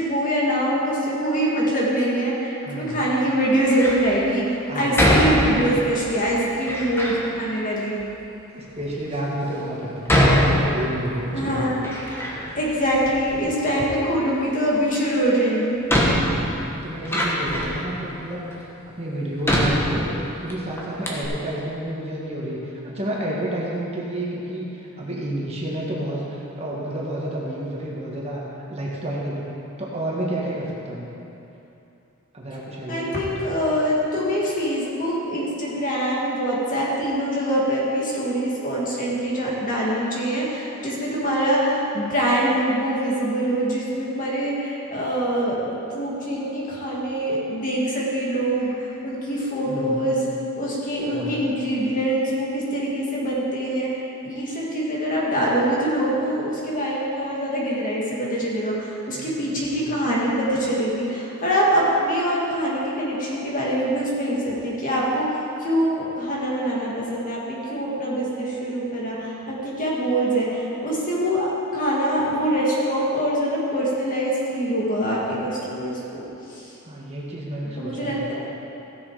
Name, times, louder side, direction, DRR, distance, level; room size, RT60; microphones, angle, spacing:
voice 1, 0.0-8.0 11.3-11.7 12.6-15.8 32.9-50.2 50.6-53.9 54.2-65.3 65.6-76.3 77.8-78.4, right 1 dB, 40° left, -5 dB, 2.2 m, -24 dB
voice 2, 2.6-3.0 4.7-5.5 8.5-11.9 16.6-18.7 18.9-28.4 28.7-29.5 29.8-31.1 32.3-33.5 49.7-50.1 51.1-51.4 59.1-59.9 76.8-78.3, right 1 dB, 30° right, -5 dB, 1.6 m, -30 dB
Door, 3.6-4.1 5.0-5.9 6.6-7.2 8.0-8.1 8.8-8.9 10.1-11.2 11.6-12.6 12.9-13.8 15.1-15.2 15.9-17.8 18.5-18.6 19.4-20.5 20.8-20.9 21.0-21.3, equal, 10° left, 1.3 m, -22 dB
15.5 x 7.2 x 5.0 m, 3.0 s
head